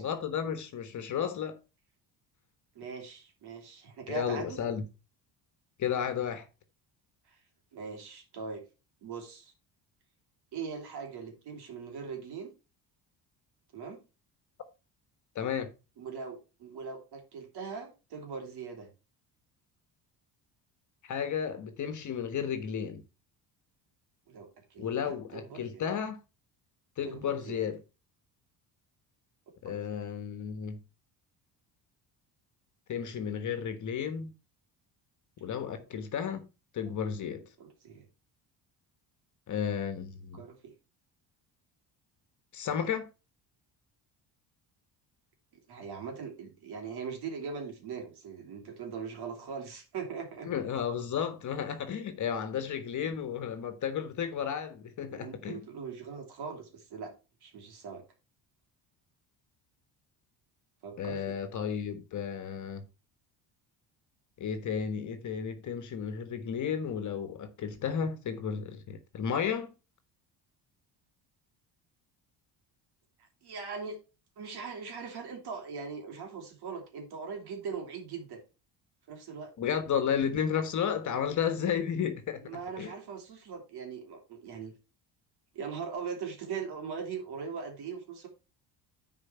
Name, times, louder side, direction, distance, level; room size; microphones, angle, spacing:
voice 1, 0.0-1.6 4.1-4.8 5.8-6.5 15.3-15.7 21.0-23.0 24.8-26.2 27.0-27.8 29.6-30.8 32.9-34.3 35.4-36.5 36.7-37.4 39.5-40.4 42.5-43.1 50.5-55.6 61.0-62.9 64.4-69.7 79.6-82.9, left 8 dB, 45° left, 1.4 m, -33 dB
voice 2, 2.7-4.7 7.3-7.4 7.7-8.6 9.0-9.5 10.5-12.5 13.7-14.0 16.0-18.9 24.3-25.8 27.0-27.7 29.6-29.8 37.6-38.1 40.3-40.7 45.5-50.5 55.1-57.1 57.4-58.0 60.8-61.4 73.2-74.0 74.4-78.4 79.1-79.5 81.6-81.8 82.4-84.7 85.5-88.3, right 5 dB, 65° right, 3.0 m, -41 dB
9.9 x 4.7 x 4.3 m
cardioid pair, 130°, 41 cm